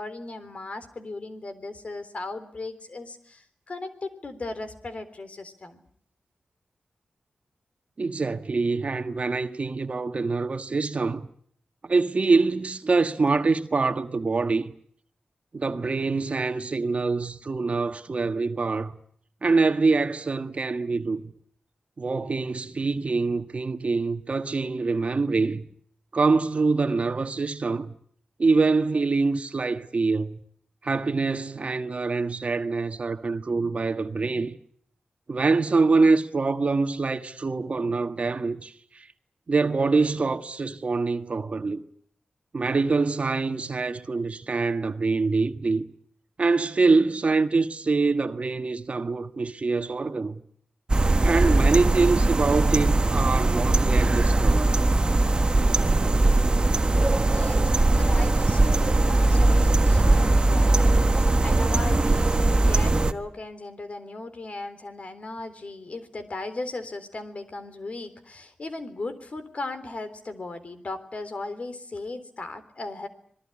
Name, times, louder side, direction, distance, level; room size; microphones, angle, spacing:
voice 1, 0.0-5.8 57.3-73.1, left 2 dB, 45° left, 3.6 m, -37 dB
voice 2, 8.0-11.3 11.8-14.7 15.5-19.0 19.4-21.3 22.0-25.6 26.1-27.9 28.4-30.4 30.8-34.5 35.3-39.1 39.5-41.8 42.5-45.8 46.4-50.4 51.2-54.8, right 3 dB, 45° right, 1.5 m, -25 dB
sound 1, 50.9-63.1, right 2 dB, 30° right, 1.4 m, -20 dB
26.5 x 20.0 x 9.9 m
wide cardioid pair, 110°, 3 cm